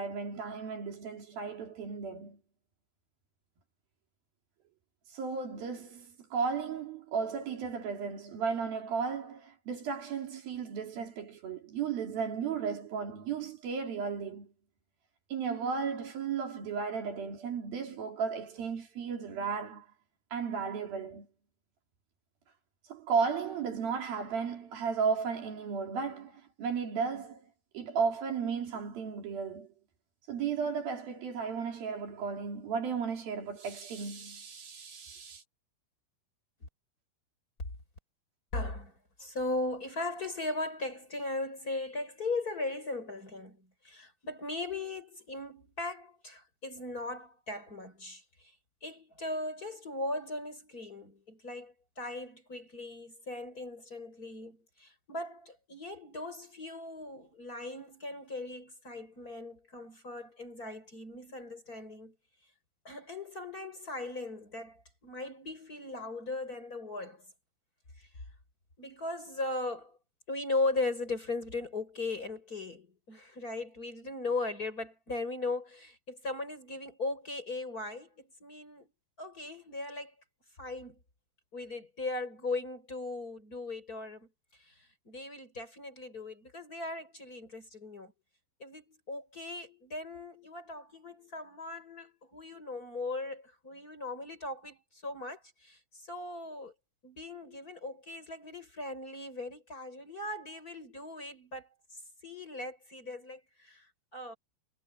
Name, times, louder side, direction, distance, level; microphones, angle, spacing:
voice 1, 0.0-2.4 5.1-14.5 15.3-19.9 20.3-21.3 22.9-27.4 27.7-29.7 30.3-35.4, right 6 dB, 60° right, 4.7 m, -34 dB
voice 2, 38.5-38.9 39.2-48.2 48.8-62.1 62.8-67.2 68.8-70.0 70.3-78.9 79.2-80.1 80.6-81.0 81.5-84.3 84.7-84.8 85.0-88.1 88.6-96.7 97.0-101.7 102.2-103.9 104.1-104.3, left 2 dB, 20° left, 5.1 m, -38 dB
omnidirectional pair, 4.9 m